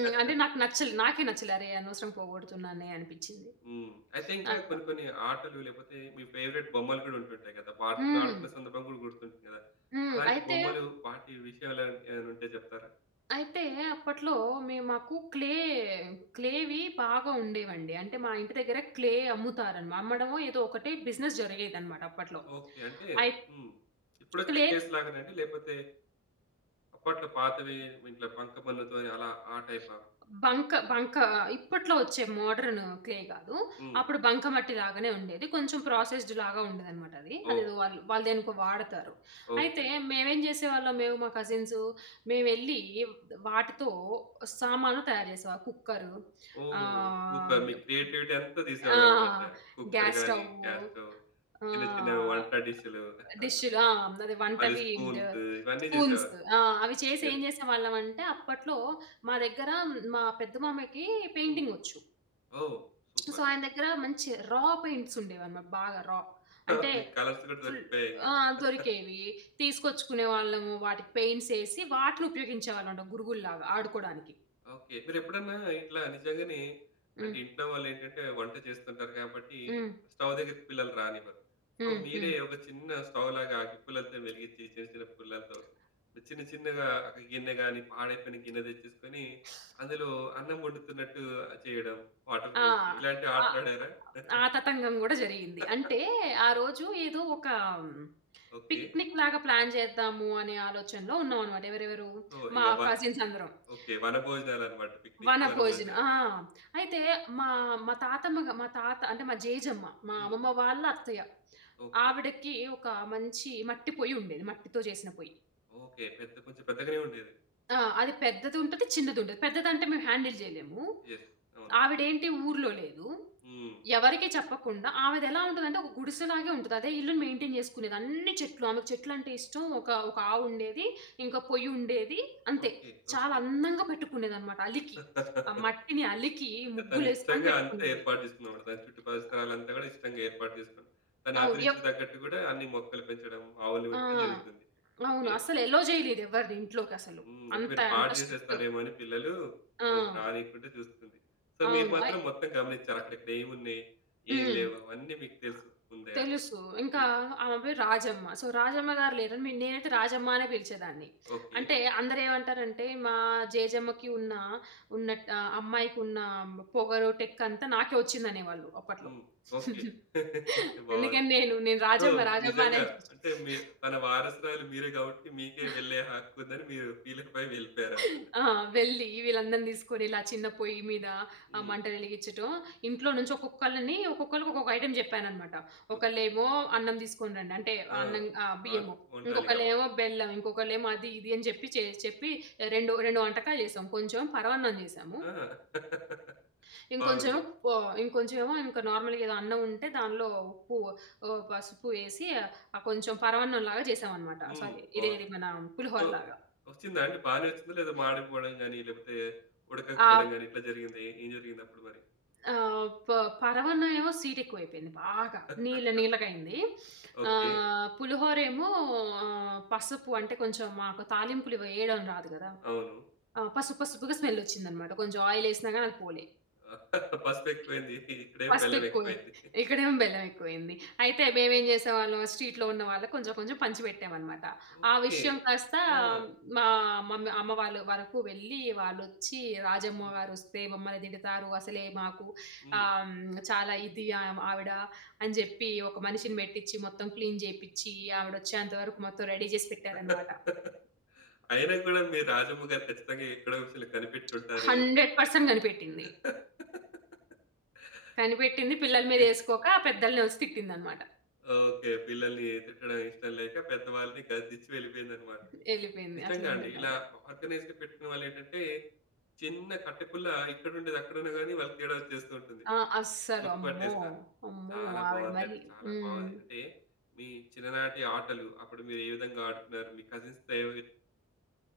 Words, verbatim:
హ్మ్. అంటే నాకు నచ్చలే. నాకే నచ్చలే. అరే! అనవసరంగా పోగొడుతున్నానే అనిపిచ్చింది. హ్మ్. అయితే ఇంకా అట్లా. కొన్ని కొన్ని ఆటలు లేకపోతే మీ ఫేవరెట్ బొమ్మలు కూడా ఉంటుంటాయి కదా! వాటితో హ్మ్. ఆడుకున్న సందర్భం కూడా గుర్తుంటుంది కదా! హ్మ్. అలాంటి అయితే బొమ్మలు వాటి విషయాలు ఏమైనా ఉంటే చెప్తారా? అయితే అప్పట్లో మేము మాకు క్లే క్లేవి బాగా ఉండేవండి. అంటే మా ఇంటి దగ్గర క్లే అమ్ముతారనమా అమ్మడమో ఏదో ఒకటి బిజినెస్ జరిగేదనమాట అప్పట్లో. ఓకే. అంటే అయి హ్మ్. ఇప్పుడొచ్చే క్లే క్లేస్ లాగానండి? లేపోతే అప్పట్లో పాతవి ఇంట్లో బంకమన్నుతోని అలా ఆ టైపా? బంక బంక ఇప్పట్లో వచ్చే మోడర్న్ క్లే కాదు. హ్మ్. అప్పుడు బంకమట్టి లాగానే ఉండేది. కొంచెం ప్రాసెస్డ్ లాగా ఉండేదనమాట అది. అదేదో ఓకే. వాళ్ళు వాళ్ళు దేనికో వాడతారు. అయితే ఓకే. మేమేం చేసేవాళ్ళం మేము మా కజిన్సు మేమెళ్లి వాటితో సామాను తయారు చేసేవాళ్ళం. కుక్కరు ఓహ్! సూపర్. ఆహ్, మీ క్రియేటివిటీ అంతా ఆ! తీసేవాళ్ళనమాట. కుక్కర్ గ్యాస్ గాని, స్టవ్వు గ్యాస్ స్టవ్, చిన్న చిన్నవి ఆహ్, వంట డిష్‌లు, డిష్‌లు ఆ! అదే మళ్ళీ వంటవి డ్ స్పూన్స్ ఇవన్నీ స్పూన్స్ చేసేవారు. ఆ! అవి చేసి ఏం యెస్. చేసేవాళ్ళమంటే అప్పట్లో మా దగ్గర మా పెద్ద మామయ్యకి హ్మ్. పెయింటింగొచ్చు. ఓహ్! So, super. ఆయన దగ్గర మంచి రా పెయింట్స్ ఉండేవన్నమాట. బాగా రా. అంటే మీకు కలర్స్ కూడా ఫుల్ దొరికిపోయాయింక. ఆ! దొరికేవి. తీసుకొచ్చుకునే వాళ్ళము. వాటికి పెయింట్స్ ఏసి వాటిని ఉపయోగించేవాళ్ళంట గురుగుల్లాగా ఆడుకోవడానికి. ఓకే. మీరెప్పుడన్నా ఇట్లా నిజంగానే అంటే హ్మ్. ఇంట్లో వాళ్ళేంటంటే వంట చేస్తుంటారు కాబట్టి హ్మ్. స్టవ్ దగ్గరికి పిల్లలు రానివ్వరు. సో, హ్మ్. మీరే హ్మ్. ఒక చిన్న స్టవ్‌లాగా అగ్గిపుల్లలతో వెలిగించి చిన్న చిన్న పుల్లలతో చిన్న చిన్నగా ఒక గిన్నె గాని, పాడైపోయిన గిన్నె తెచ్చేసుకొని అందులో అన్నం వండుతున్నట్టు చేయడం వాటర్ ఆ! పోసి ఇలాంటి ఆ ఆటలు ఆడారా? ఆ తతంగం గూడా జరిగింది. అంటే ఆ రోజు ఏదో ఒక ఓకే. పిక్నిక్ లాగా ప్లాన్ చేద్దాము అనే ఆలోచనలో ఉన్నామనమాట. ఎవరెవరు? సో, మా ఇంగ వ కజిన్స్ అందరం. ఓకే. వనభోజనాలన్నమాట. పిక్నిక్ వనభోజనం. ఆ! వనభోజనాలు. అయితే మా మా తాతమ్మ గ మా తాత అంటే మా జేజమ్మ, మా హ్మ్. అమ్మమ్మ వాళ్ళ అత్తయ్య. ఓకే. ఆవిడకి ఒక మంచి మట్టి పొయ్యి ఉండేది. మట్టితో చేసిన పొయ్యి. ఓకే. పెద్ద కొంచెం పెద్దగానే ఉండేది. ఆ! అది పెద్దదుంటది, చిన్నదుంటది. పెద్దదంటే మేము హ్యాండిల్ జేయలేము. యెస్. అవును. ఆవిడేంటి ఊర్లో లేదు. హ్మ్. ఎవరికీ చెప్పకుండా ఆమెదెలా ఉంటదంటే ఒక గుడిసెలాగే ఉంటది. అదే ఇల్లుని మెయింటైన్ చేసుకునేది. అన్ని చెట్లు. ఆమెకు చెట్లంటే ఇష్టం. ఒక ఒక ఆవుండేది. ఇంకా పొయ్యుండేది. అంతే. ఓకే. చాలా ఓకే. అందంగా పెట్టుకునేదనమాట అలికి. ఆ మట్టిని అలికి అంటే తను ముగ్గులేసుకొని ఇష్టంగా అంతా పెట్టుకునేది. ఏర్పాటు చేసుకుందన్నమాట. దాని చుట్టూ పరిసరాలంతా కూడా ఇష్టంగా ఏర్పాటు చేసుకొని, తన అవును. ఎవ్ అభిరుచికి తగ్గట్టు కూడా అన్ని మొక్కలు పెంచడం, ఆవుల్ని ఆ! పెంచడం జరుగుతుంది. అవును. ఓకే. అస్సలు ఎలో చేయలేదు ఎవరిని ఇంట్లోకసలు. హ్మ్. అంటే అంత మీరు అంత పాడు స్ట్రిక్ట్. చేసేస్తారేమో అని పిల్లలు ఆ! సో, రానీయకుండా చూసుకుంది. సో, మీరు అవును. అయ్ మాత్రం మొత్తం గమనించారు. అక్కడక్కడ ఏమున్నాయి, ఏం హ్మ్. లేవు అవన్నీ మీకు తెలుసు ముందే. తెలుసు. ఇంకా హ్మ్. ఆమె పేరు రాజమ్మ. సో, రాజమ్మ గారు లేరని మే నేనైతే రాజమ్మ అనే పిలిచేదాన్ని. ఓకే. అంటే అందరేమంటారంటే, మా జేజమ్మకి ఉన్న ఉన్నట్ ఆహ్, అమ్మాయికున్న పొగరు, టెక్కంతా నాకే వచ్చిందనేవాళ్ళు అప్పట్లో. హ్మ్. ఓకే. బావుంది. అందుకని నేను, నేను సో, రాజమ్మ, రాజమ్మ అనే నిజంగా పిలిచే అంటే మీ తన వారసురాలు మీరే కాబట్టి మీకే వెళ్ళే హక్కుందని మీరు ఫీలయిపోయి వెళ్ళిపోయారన్నమాట. ఆ! వెళ్ళి వీళ్ళందరిని తీసుకొని ఇలా చిన్న పొయ్యి మీద ఆహ్, హ్మ్. మంటలెలిగించటం. ఇంట్లో నుంచి ఒక్కొక్కళ్ళని ఒక్కొక్కళ్ళకి ఒక్కొక్క ఐటెమ్ చెప్పాననమాట. ఓకే. ఒకళ్ళేమో అన్నం తీసుకొని రండి. అంటే ఆ! అన్నం ఆహ్, ఆహ్, బియ్యము. వంటాలి కాబట్టి. ఇంకొకళ్ళేమో బెల్లం. ఇంకొకళ్ళేమో అది ఇది అని చెప్పి చే చెప్పి రెండు, రెండు వంటకాలు చేసాం. కొంచెం పరమాన్నం చేసాము. ఆ! ఇంకొంచెమేమో బాగుంది. పో ఇంకొంచెమేమో ఇంకా నార్మల్‌గా ఏదో అన్నం ఉంటే దానిలో ఉప్పు ఆహ్, పసుపు వేసి ఆహ్, కొంచెం పరమాన్నంలాగా చేసామనమాట. హ్మ్. సారీ ఇదేది బావుంది. మన సో, పులిహోరలాగా. వచ్చిందా అండి? బానే వచ్చిందా? లేదా మాడిపోవడం గాని, లేకపోతే ఉడకకపోవడం ఆ గాని ఇట్లా జరిగిందా? ఏ ఏం జరిగిందప్పుడు మరి? ఆహ్, ప పరమాన్నం ఏమో స్వీట్ ఎక్కువైపోయింది బాగా. నీళ్ళ నీళ్ళగయింది. ఓకే. ఆహ్, పులిహోరేమో ఆహ్, పసుపు అంటే కొంచెం మాకు తాలింపులు వేయడం రాదు గదా! అవును. ఆ! పసుపు పసుపుగా స్మెల్లొచ్చిందనమాట. కొంచెం ఆయిలేసినా గాని అది పోలే. పసుపెక్కువైంది. ఇక్కడేమో బెల్లం పసుపెక్కువే. ఎక్కువైంది. ఇక్కడేమో బెల్లం ఎక్కువైంది. అయితే మేమేం చేసేవాళ్ళం స్ట్రీట్‌లో ఉన్న వాళ్ళకి కొంచెం కొంచెం పంచిపెట్టామనమాట. ఆ ఓకే. విషయం కాస్త ఆ! మా మమ్మీ అమ్మ వాళ్ళ వరకు వెళ్ళి వాళ్ళొచ్చి రాజమ్మ హ్మ్. గారొస్తే మమ్మల్ని తిడతారు. అసలే మాకు హ్మ్. ఆహ్, హ్మ్, చాలా ఇది ఆహ్, ఆవిడ అని జెప్పి ఒక మనిషిని పెట్టిచ్చి మొత్తం క్లీన్ జేపిచ్చి ఆవిడొచ్చేంత వరకు మొత్తం రెడీ చేసి పెట్టారనమాట. అయినా కూడా మీ రాజమ్మ గారు ఖచ్చితంగా ఎక్కడో ఒక విషయంలో కనిపెట్టుంటారే. వంద శాతం కనిపెట్టింది. కనిపెట్టింది పిల్లల ఓకే. మీదేసుకోక పెద్దల్ని వచ్చి తిట్టిందనమాట. ఓకే. పిల్లల్ని తిట్టడం ఇష్టం లేక పెద్దవాళ్ళని గద్దించి వెళ్ళిపోయిందన్నమాట. ఎళ్ళిపోయింది. నిజంగా అండి. ఇలా అట్లయిందనమాట. ఆర్గనైజ్డ్‌గా పెట్టుకున్న వాళ్ళేంటంటే, చిన్న కట్టెపుల్ల ఇక్కడుండేది అక్కడున్నా గాని వాళ్ళకి తేడా వచ్చేస్తూ ఉంటుంది. ఆ! అస్సలు అమ్మో! గుర్తుపట్టేస్తారు. అమ్మో! చాలా ఆవిడ మరి బావుందండి. చాలా హ్మ్. బావుంది. అంటే మీ చిన్ననాటి ఆటలు అప్పుడు మీరు ఏ విధంగా ఆడుకున్నారు? మీ కజిన్స్‌తో ఏ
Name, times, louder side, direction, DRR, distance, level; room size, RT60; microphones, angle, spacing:
voice 1, 0.0-3.5 4.4-4.6 8.0-8.4 9.9-10.8 13.3-22.4 22.8-23.3 24.5-24.7 30.3-45.6 45.9-47.7 48.8-49.5 49.8-50.9 51.6-52.4 53.2-55.3 55.9-61.9 63.2-66.2 66.7-67.0 67.7-67.8 68.2-74.2 77.2-77.4 79.7-79.9 81.8-82.3 89.4-89.7 92.5-93.0 93.4-93.5 94.3-98.1 98.7-103.9 105.2-111.2 111.6-111.7 111.9-115.3 117.7-120.9 121.7-123.2 123.8-132.7 133.1-135.0 135.5-137.9 141.3-141.7 143.9-144.4 145.0-147.2 147.5-148.2 148.5-148.6 149.8-150.3 151.6-152.1 154.3-154.7 156.1-169.1 169.6-169.9 170.5-172.9 173.5-173.6 175.6-175.8 177.9-188.9 189.2-195.3 196.7-206.2 209.9-210.2 212.4-222.6 223.3-226.2 228.5-229.1 229.5-250.2 254.5-256.1 258.2-261.0 265.5-266.9 272.7-274.2 274.4-276.4, right 3 dB, 50° right, 6 dB, 1.3 m, -31 dB
voice 2, 3.6-9.6 10.1-12.9 22.5-23.2 23.5-23.7 24.3-25.8 27.0-30.0 33.8-34.0 37.4-37.6 39.5-39.9 46.5-49.5 50.0-51.2 51.7-53.1 54.6-56.3 57.2-57.3 61.5-61.6 62.5-62.8 66.7-68.3 74.7-76.7 77.2-79.8 80.2-81.3 81.8-85.6 86.3-88.7 89.0-89.4 89.8-92.7 93.0-93.9 95.6-95.7 98.5-98.9 102.3-102.9 103.9-104.9 105.4-106.0 110.2-110.3 111.8-111.9 115.7-117.3 121.1-121.2 121.5-121.8 123.4-123.8 132.6-133.2 135.2-135.4 136.9-138.8 139.1-140.7 141.2-144.5 145.2-145.4 147.3-149.5 149.9-151.1 151.6-153.8 154.3-155.5 155.9-156.2 156.9-157.0 161.3-161.7 169.0-169.2 169.5-169.8 170.1-170.4 170.8-171.2 172.0-172.9 173.2-178.1 181.5-181.7 185.9-186.0 187.9-188.2 188.6-188.8 189.1-189.6 195.2-196.0 197.0-197.3 204.4-205.2 206.0-206.1 206.7-209.3 209.7-212.0 217.1-217.6 222.6-223.0 226.6-229.2 234.7-235.3 235.9-236.2 240.0-240.1 242.6-242.8 250.1-250.2 250.5-250.6 251.2-252.8 253.1-254.8 256.2-256.3 257.8-258.1 259.2-259.3 261.4-264.4 264.7-265.4 266.3-267.6 268.0-268.8 269.4-272.6 273.4-274.1 274.7-276.7 277.2-280.8, left 2 dB, 80° left, 2 dB, 2.2 m, -36 dB
17.0 x 9.3 x 2.9 m, 0.41 s
head